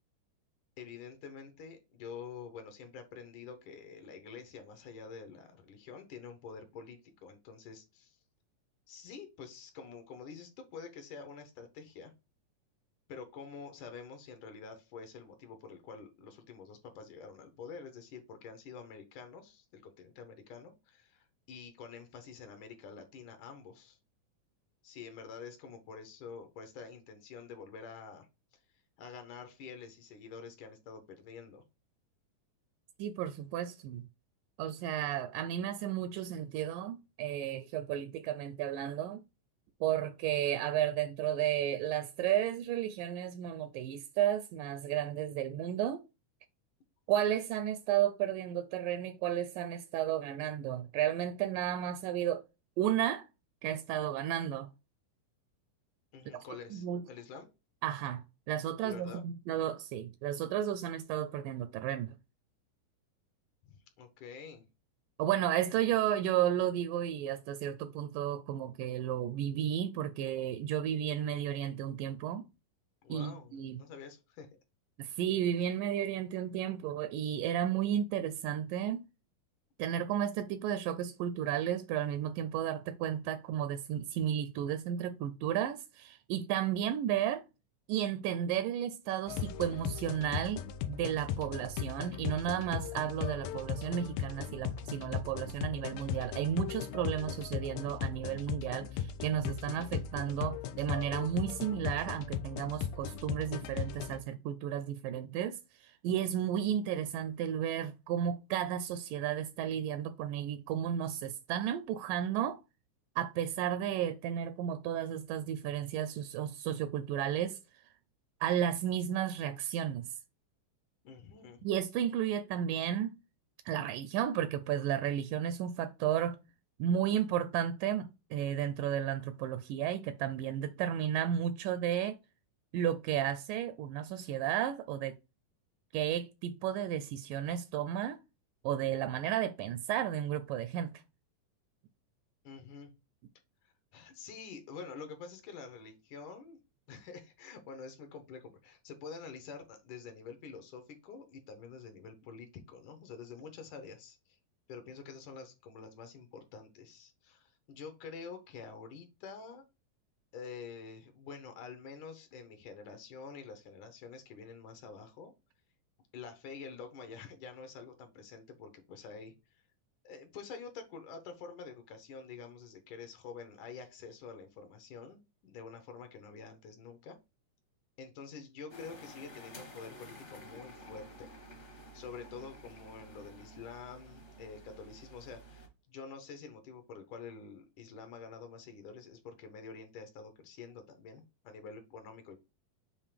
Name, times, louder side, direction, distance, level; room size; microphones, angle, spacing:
voice 1, 0.8-8.2 8.9-12.1 13.1-24.0 24.8-28.3 28.5-28.6 29.0-31.6 56.1-57.5 58.8-59.2 63.6-64.7 73.0-74.5 121.0-121.6 142.4-143.0 143.6-146.6 146.9-154.4 154.7-159.7 160.3-165.3 166.1-169.6 170.0-177.2 178.0-181.3 181.9-192.4, left 5 dB, 70° left, 2.4 m, -48 dB
voice 2, 33.0-34.1 34.6-39.2 39.8-46.0 47.1-52.4 52.8-53.3 53.6-54.7 56.3-56.5 56.7-57.0 57.8-62.1 65.2-72.4 73.1-73.8 75.0-79.0 79.8-87.4 87.9-112.6 113.2-117.6 118.4-120.1 121.6-123.2 123.7-126.4 126.8-132.2 132.7-135.1 135.9-138.2 138.6-141.0, right 10 dB, 85° right, 2.1 m, -33 dB
sound 1, 89.3-104.2, left 9 dB, 90° left, 2.4 m, -38 dB
sound 2, 178.7-185.7, equal, 45° left, 0.9 m, -51 dB
7.4 x 2.5 x 4.9 m
omnidirectional pair, 3.9 m